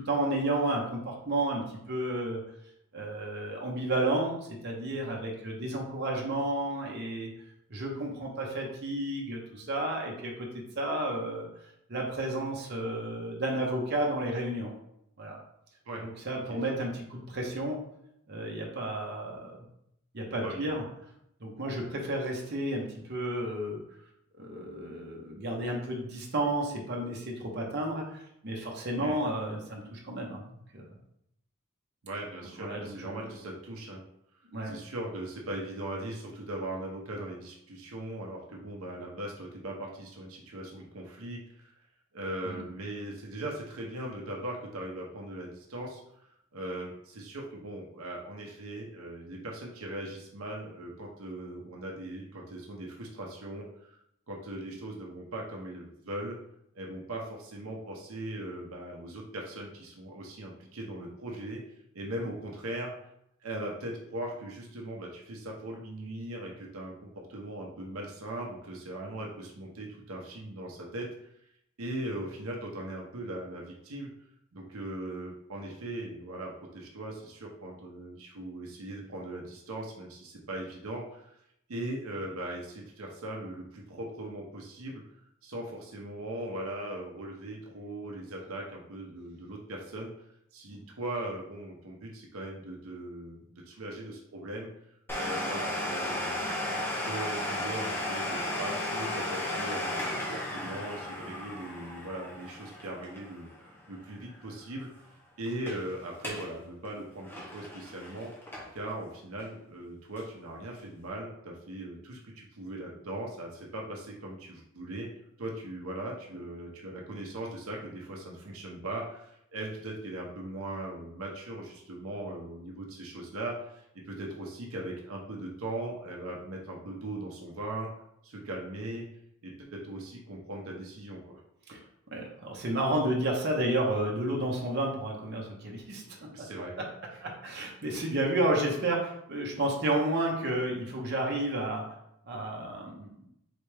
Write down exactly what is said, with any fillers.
tout en ayant un comportement un petit peu, heu, ambivalent, c'est-à-dire avec, heu, des encouragements et je comprends ta fatigue, tout ça et puis à côté de ça, heu, la présence, heu, d'un avocat dans les réunions. Voilà. Ouais, Donc ça, pour OK. mettre un petit coup de pression, heu, il y a pas il y a pas Ouais. pire. Donc moi, je préfère rester un petit peu, heu heu, garder un peu de distance et pas me laisser trop atteindre, mais Mmh. forcément, heu, ça me touche quand même, hein, donc heu, Ouais, bien donc sûr, voilà, donc c'est je normal que ça te touche, hein. C'est ouais. sûr, heu, c'est pas évident à vivre, surtout d'avoir un avocat dans les discussions, alors que bon, bah, à la base, tu étais pas parti sur une situation de conflit. Heu, Mmh. mais c'est déjà, c'est très bien de ta part que tu arrives à prendre de la distance. Heu, c'est sûr que bon, bah, en effet, heu, les personnes qui réagissent mal, heu, quand, heu, on a des quand elles ont des frustrations, quand, heu, les choses ne vont pas comme elles veulent, elles vont pas forcément penser, heu, bah, aux autres personnes qui sont aussi impliquées dans le projet et même au contraire, elle va peut-être croire que justement, bah, tu fais ça pour lui nuire et que tu as un comportement un peu malsain. Donc, heu, c'est vraiment, elle peut se monter tout un film dans sa tête et heu, au final, toi, tu en es un peu la la victime. Donc, heu, en effet, voilà, protège-toi, c'est sûr, prendre, heu, il faut essayer de prendre de la distance, même si c'est pas évident et heu, bah, essayer de faire ça le le plus proprement possible, sans forcément, voilà, heu, relever trop les attaques un peu de de l'autre personne. Si toi, heu, bon, ton but, c'est quand même de te de te soulager de ce problème, heu, voilà, heu, tu peux tu peux essayer de pas trop t'attaquer avec des comportements, essayer de régler les voilà, les choses qui à régler le le plus vite possible et heu, après voilà, ne pas le prendre pour toi spécialement car au final, heu, toi, tu n'as rien fait de mal. Tu as fait, heu, tout ce que tu pouvais là-dedans. Ça ne s'est pas passé comme tu voulais. Toi, tu voilà, tu, heu, tu as la connaissance de ça, que des fois ça ne fonctionne pas. Elle, peut-être qu'elle est un peu moins, heu, mature justement, heu, au niveau de ces choses-là et peut-être aussi qu'avec un peu de temps, elle va mettre un peu d'eau dans son vin, se calmer et peut-être aussi comprendre ta décision, quoi. Ouais, alors c'est marrant de dire ça d'ailleurs, heu, de l'eau dans son vin pour un commerce au caviste. C'est vrai. Mais c'est bien vu, alors j'espère, heu, je pense néanmoins qu'il faut que j'arrive à à, mmh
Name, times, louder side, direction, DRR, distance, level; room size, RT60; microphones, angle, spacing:
voice 1, 0.0-2.4 2.9-7.3 7.7-11.5 11.9-14.7 15.2-15.4 16.0-17.8 18.3-19.7 20.1-20.8 21.4-23.8 24.3-30.4 30.7-30.9 32.6-33.3 34.5-34.7 42.4-42.6 131.7-131.8 132.1-136.3 137.2-141.8 142.3-143.1, right 1 dB, 50° right, -1 dB, 0.9 m, -31 dB
voice 2, 20.3-20.8 21.7-21.9 29.0-29.2 32.0-34.0 34.6-41.7 42.1-46.0 46.5-54.0 54.3-56.4 56.7-61.6 61.9-62.9 63.4-71.1 71.8-74.1 74.5-81.3 81.7-85.0 85.4-90.1 90.5-94.7 95.1-96.5 96.9-108.3 108.7-115.1 115.4-127.9 128.2-129.0 129.4-131.4 136.3-136.7, right 1 dB, 80° right, -1 dB, 0.7 m, -39 dB
Domestic sounds home sounds, 95.1-104.5 104.8-104.9 105.5-105.8 106.1-106.5 106.8-108.9 109.4-109.5 110.2-110.3, left 1 dB, 10° left, 0.7 m, -35 dB
4.0 x 3.3 x 3.3 m, 0.76 s
head